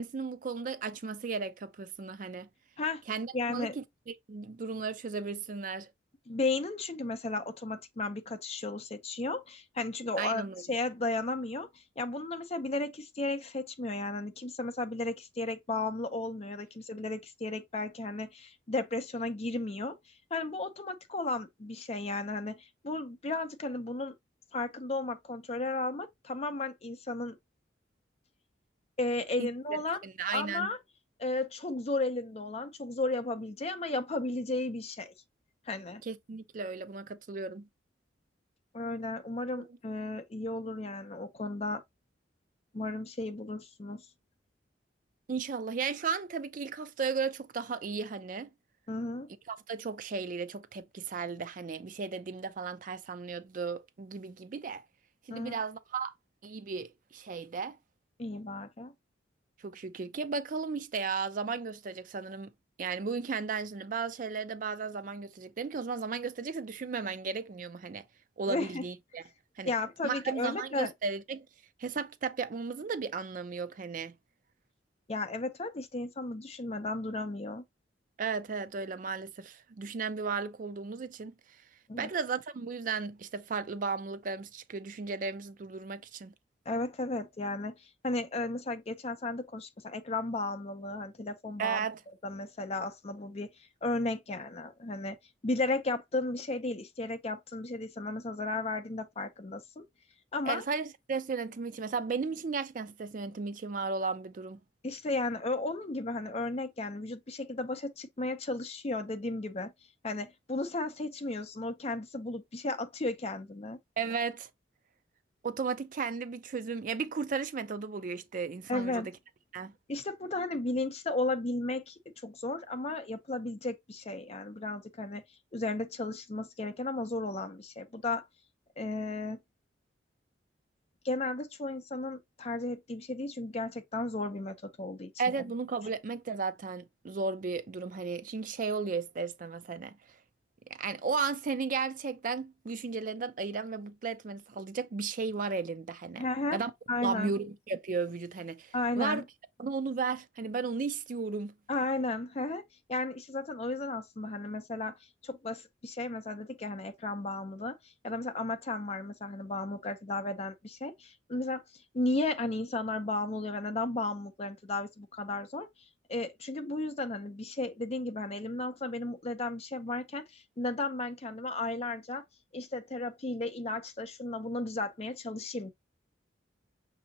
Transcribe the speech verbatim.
Kendisinin bu konuda açması gerek kapısını hani. Heh, Kendi açmalı yani ki durumları çözebilsinler. beynin çünkü mesela otomatikman bir kaçış yolu seçiyor. Hani çünkü o Aynen öyle. şeye dayanamıyor. Yani bunu da mesela bilerek isteyerek seçmiyor yani. Hani kimse mesela bilerek isteyerek bağımlı olmuyor ya da kimse bilerek isteyerek belki hani depresyona girmiyor. Hani bu otomatik olan bir şey yani hani bu birazcık hani bunun farkında olmak, kontroller almak tamamen insanın e, elinde olan Aynen. ama e, çok zor elinde olan, çok zor yapabileceği ama yapabileceği bir şey. Hani. Kesinlikle öyle. Buna katılıyorum. Öyle. Umarım e, iyi olur yani o konuda. Umarım şeyi bulursunuz. İnşallah. Yani şu an tabii ki ilk haftaya göre çok daha iyi hani. Hı hı. İlk hafta çok şeyliydi, çok tepkiseldi hani bir şey dediğimde falan ters anlıyordu gibi gibi de. Şimdi Hı hı. biraz daha iyi bir şeyde. İyi bari. Çok şükür ki. Bakalım işte ya zaman gösterecek sanırım. Yani bugün kendi aynısını bazı şeylere de bazen zaman gösterecek. Dedim ki o zaman zaman gösterecekse düşünmemen gerekmiyor mu hani olabildiğince. Hani Ya tabii ki madem öyle zaman de gösterecek hesap kitap yapmamızın da bir anlamı yok hani. ya evet öyle de işte insan da düşünmeden duramıyor. Evet evet öyle maalesef. Düşünen bir varlık olduğumuz için. Belki de zaten bu yüzden işte farklı bağımlılıklarımız çıkıyor. Düşüncelerimizi durdurmak için. Evet evet yani hani e, mesela geçen sene de konuştuk mesela ekran bağımlılığı hani telefon Evet. bağımlılığı da mesela aslında bu bir örnek yani hani bilerek yaptığın bir şey değil isteyerek yaptığın bir şey değil sana mesela zarar verdiğinde farkındasın Evet, ama sadece stres yönetimi için. Mesela benim için gerçekten stres yönetimi için var olan bir durum. işte yani ö- onun gibi hani örnek yani vücut bir şekilde başa çıkmaya çalışıyor dediğim gibi hani bunu sen seçmiyorsun o kendisi bulup bir şey atıyor kendine. Evet. Otomatik kendi bir çözüm ya bir kurtarış metodu buluyor işte insan vücudu Evet. kendine. İşte burada hani bilinçli olabilmek çok zor ama yapılabilecek bir şey yani birazcık hani üzerinde çalışılması gereken ama zor olan bir şey. Bu da e, genelde çoğu insanın tercih ettiği bir şey değil çünkü gerçekten zor bir metot olduğu için. Evet, evet bunu kabul etmek de zaten zor bir durum hani çünkü şey oluyor ister istemez hani yani o an seni gerçekten düşüncelerinden ayıran ve mutlu etmeni sağlayacak bir şey var elinde hani Hı hı, neden aynen, bulamıyorum yapıyor vücut hani aynen. var bana onu ver hani ben onu istiyorum. Aynen. Hı hı. Yani işte zaten o yüzden aslında hani mesela çok basit bir şey mesela dedik ya hani ekran bağımlılığı ya da mesela Amatem var mesela hani bağımlılıkları tedavi eden bir şey. Mesela niye hani insanlar bağımlı oluyor ve neden bağımlılıkların tedavisi bu kadar zor? E, çünkü bu yüzden hani bir şey dediğin gibi hani elimin altında beni mutlu eden bir şey varken neden ben kendime aylarca işte terapiyle, ilaçla, şununla bunu düzeltmeye çalışayım?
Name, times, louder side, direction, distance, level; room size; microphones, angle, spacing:
voice 1, 0.0-2.5 3.1-5.9 10.2-10.6 29.4-29.5 30.0-30.7 36.0-37.7 45.3-48.5 49.5-54.8 55.3-56.1 56.4-57.8 59.6-62.5 62.8-68.0 68.4-69.2 69.6-69.7 70.0-71.5 71.8-74.1 78.2-81.3 82.0-86.3 91.6-92.0 100.5-104.6 114.0-114.5 115.4-119.1 119.5-119.7 135.2-140.0 140.8-146.2 146.5-146.7 147.0-149.2 149.6-151.5, right 5 dB, 45° right, 0.4 m, -35 dB
voice 2, 3.3-3.8 6.3-10.4 10.7-11.7 12.0-20.0 20.3-24.1 24.5-27.4 29.0-30.0 30.3-30.8 31.2-35.1 35.7-36.0 38.7-41.8 42.7-44.0 48.9-49.3 55.3-55.6 58.2-58.9 68.5-68.8 69.6-70.9 75.1-77.6 81.9-82.1 86.7-91.9 92.2-93.5 93.8-95.2 95.4-99.8 100.3-100.6 104.8-109.7 110.0-113.8 118.7-119.1 119.9-125.2 125.5-128.2 128.8-129.4 131.0-135.1 135.4-135.5 146.2-146.6 146.9-147.3 148.7-149.2 151.7-152.6 152.9-154.9 155.2-157.8 158.0-161.6 161.9-165.7 166.1-172.2 172.5-175.7, left 2 dB, 35° left, 0.6 m, -34 dB
6.1 x 2.8 x 2.6 m
head